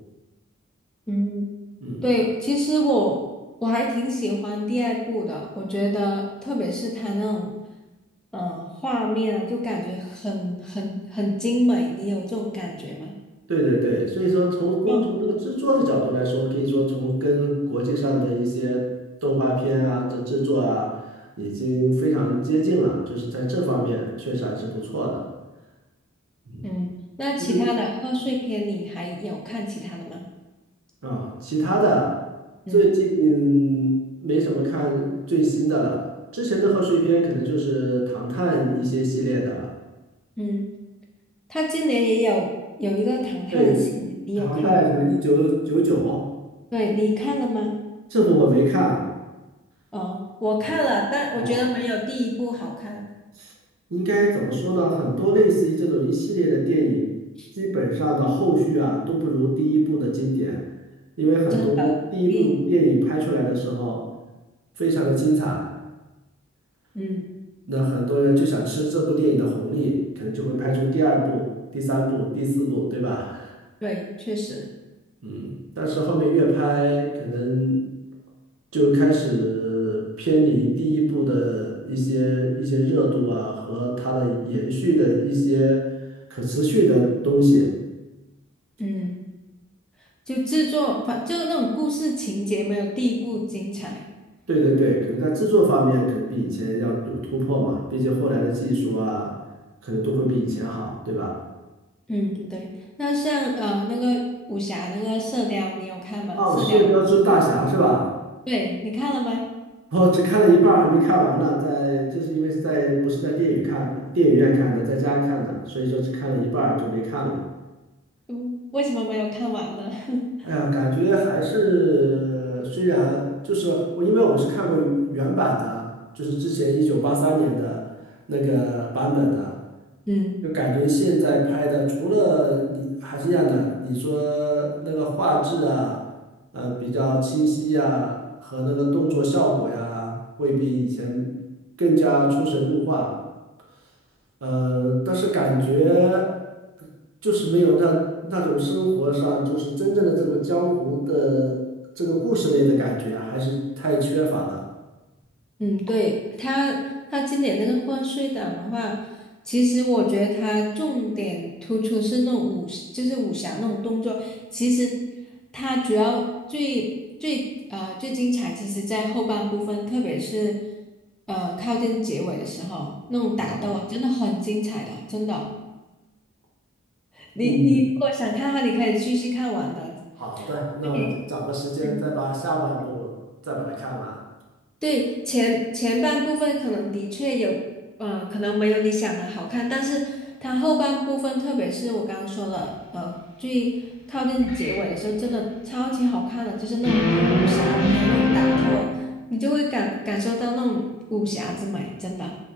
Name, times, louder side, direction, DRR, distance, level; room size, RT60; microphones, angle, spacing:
voice 1, 1.1-1.5 2.0-3.2 3.6-7.5 8.3-13.1 14.9-15.0 26.6-26.9 27.2-30.2 32.7-32.9 40.4-40.7 41.5-42.5 42.8-44.8 46.7-47.7 49.9-53.0 57.4-57.5 61.5-61.9 62.3-62.5 66.9-67.2 73.8-74.7 88.8-89.2 90.3-94.0 102.1-102.7 103.0-104.2 104.5-106.8 108.5-109.4 118.3-120.5 130.1-130.4 155.6-156.8 157.1-158.9 159.5-164.9 165.5-166.9 167.2-170.6 171.3-175.5 177.2-180.0 180.4-180.5 180.9-181.1 181.8-182.0 182.8-182.9 184.8-187.6 188.0-193.7 194.1-202.4, equal, 5° left, -2 dB, 0.3 m, -25 dB
voice 2, 13.5-18.9 19.2-20.9 21.4-25.2 26.5-26.6 27.4-27.6 31.0-32.2 32.7-33.9 34.2-36.0 36.3-39.7 43.5-44.1 44.4-46.3 48.1-49.1 51.4-51.6 53.9-57.1 57.6-60.6 61.2-64.0 64.8-65.7 67.7-71.5 71.7-73.5 75.2-77.8 78.7-85.9 86.3-87.7 94.5-99.4 99.8-101.4 106.4-108.1 109.9-117.4 120.4-125.9 126.2-127.8 128.3-129.5 130.5-136.0 136.5-138.2 138.5-141.3 141.8-143.1 144.4-146.3 147.2-151.6 152.0-154.6 173.4-173.6 177.4-177.8 180.2-183.1 183.5-184.2, right 1 dB, 70° right, -1 dB, 0.7 m, -22 dB
sound 1, 194.3-194.8 196.8-198.8, left 1 dB, 75° left, 0.8 m, -20 dB
3.5 x 2.8 x 2.4 m, 1.1 s
head